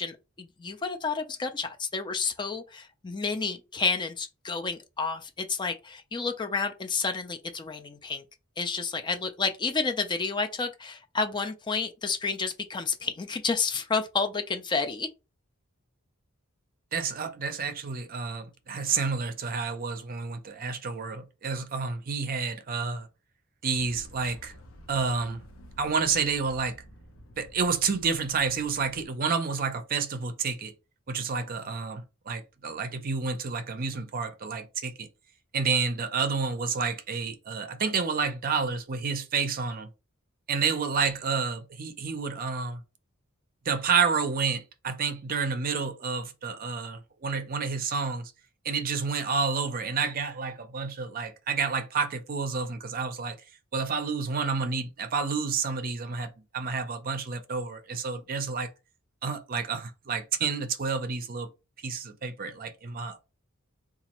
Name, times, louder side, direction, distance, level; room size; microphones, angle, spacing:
voice 1, 0.0-8.2 8.6-15.1, left 4 dB, 20° left, 0.4 m, -30 dB
voice 2, 16.9-23.1 23.6-24.5 24.9-25.4 25.8-26.8 27.4-30.7 31.1-35.1 35.5-39.9 40.5-42.8 43.7-48.3 48.6-53.4 53.7-58.7 59.2-61.5 61.8-63.2, right 5 dB, 45° right, 0.5 m, -29 dB
sound 1, 23.7-29.1, equal, 70° left, 0.7 m, -50 dB
4.1 x 2.4 x 2.9 m
head